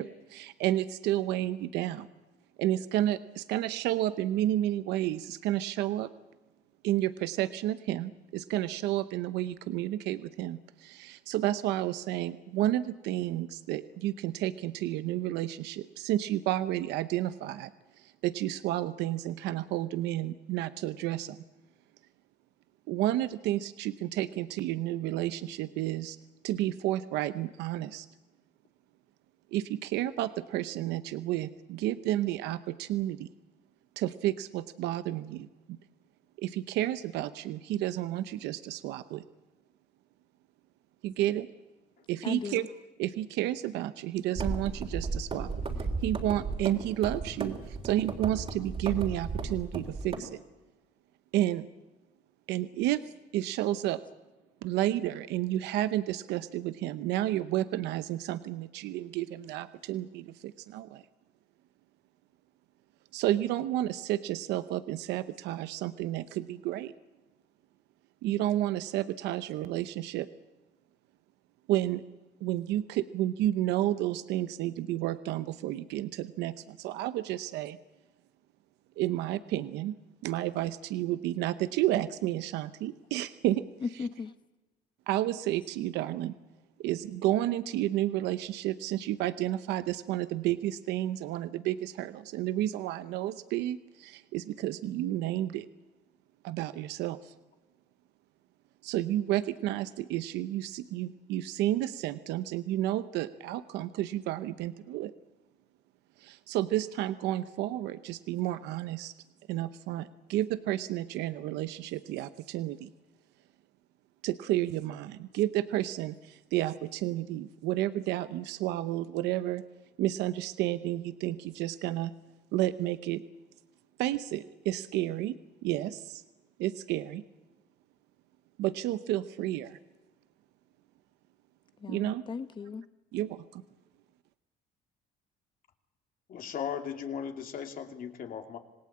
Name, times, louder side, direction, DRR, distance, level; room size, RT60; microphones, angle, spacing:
voice 1, 0.0-2.1 2.6-6.1 6.8-17.7 18.0-21.4 22.9-26.2 26.4-28.1 29.5-33.3 34.0-35.5 36.4-39.2 41.0-41.5 42.1-42.6 43.0-45.5 46.0-50.4 51.3-51.6 52.5-53.0 53.3-54.0 54.6-61.0 63.1-66.9 68.2-70.3 71.7-72.0 72.4-77.8 79.0-80.0 80.2-83.6 85.1-86.3 86.8-95.7 96.4-97.3 98.8-105.1 106.2-109.1 109.5-112.9 114.2-119.6 120.0-122.1 122.5-123.2 124.0-125.4 125.6-126.2 126.6-127.2 128.6-129.8 131.9-132.2 133.1-133.6, right 14 dB, 85° right, 12 dB, 0.8 m, -31 dB
voice 2, 42.2-42.7 83.8-84.3 131.8-132.8, left 5 dB, 30° left, 11 dB, 1.0 m, -37 dB
sound 1, 44.4-50.2, right 3 dB, 35° right, 3.6 m, -35 dB
voice 3, 136.3-138.6, left 8 dB, 55° left, 4 dB, 2.8 m, -37 dB
26.5 x 19.0 x 8.8 m, 1.1 s
cardioid pair, 110°, 17 cm